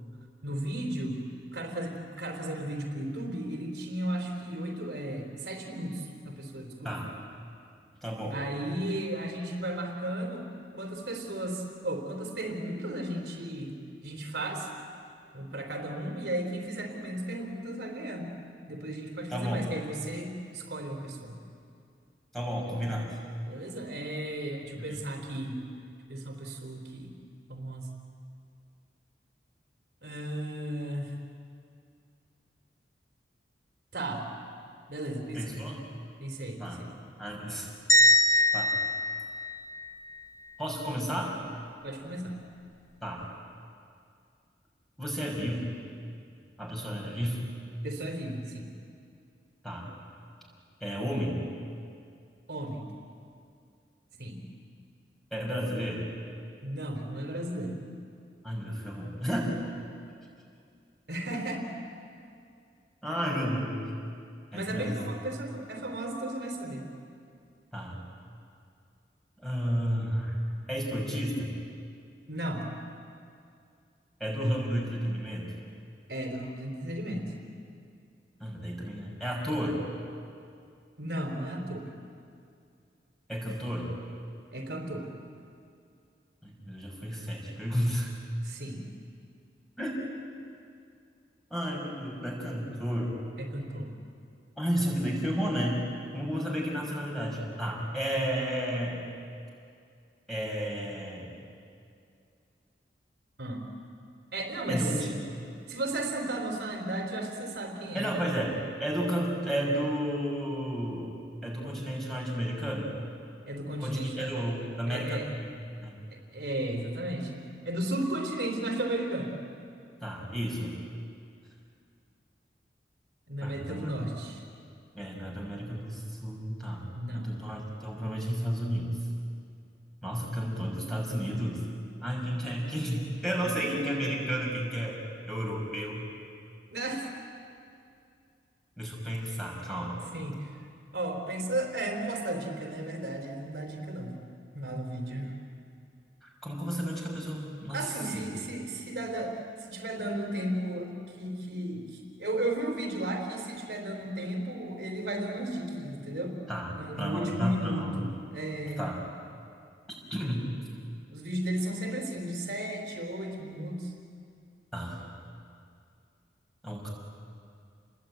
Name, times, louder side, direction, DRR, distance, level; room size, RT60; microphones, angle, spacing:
voice 1, 0.4-7.1 8.3-13.7 14.0-14.7 15.3-18.3 18.7-21.4 23.5-25.6 26.1-27.1 27.5-27.9 30.0-31.1 33.9-34.3 34.9-35.6 36.2-36.9 41.8-42.4 47.8-48.7 52.5-52.9 54.2-54.4 56.6-57.8 61.1-61.7 64.5-66.9 72.3-72.7 76.1-77.3 81.0-81.9 84.5-85.1 88.4-88.9 93.4-93.9 103.4-103.7 104.3-105.2 105.7-108.1 113.5-114.3 114.9-115.3 116.1-119.3 123.3-124.4 126.9-127.3 136.7-137.1 140.1-140.5 140.9-144.2 144.5-145.4 147.7-156.4 156.8-158.8 161.1-163.9, right 1 dB, 65° right, 2 dB, 3.6 m, -34 dB
voice 2, 8.0-8.4 19.3-19.6 22.3-23.1 24.8-25.0 35.3-35.8 36.6-36.8 37.2-37.7 38.5-38.7 40.6-41.4 43.0-43.3 45.0-45.7 46.6-47.4 49.6-49.9 50.8-51.4 55.3-56.0 58.4-59.6 63.0-63.8 64.5-65.1 67.7-68.0 69.4-70.3 70.7-71.5 74.2-75.5 78.4-79.8 83.3-83.9 86.4-88.1 89.8-90.0 91.5-93.2 94.6-95.8 96.1-99.0 100.3-101.3 104.7-105.2 107.9-108.5 108.8-111.1 111.4-112.9 113.8-115.5 115.8-116.0 120.0-120.8 123.4-123.9 124.9-126.8 127.1-128.9 130.0-131.6 132.0-135.0 135.3-136.0 138.8-140.0 146.2-148.3 156.5-157.9 158.8-159.0 160.1-160.4 164.7-165.1 166.6-166.9, equal, ahead, -3 dB, 5.8 m, -32 dB
sound 1, 37.9-40.1, left 1 dB, 15° left, 2.9 m, -23 dB
29.5 x 21.5 x 9.2 m, 2.4 s
head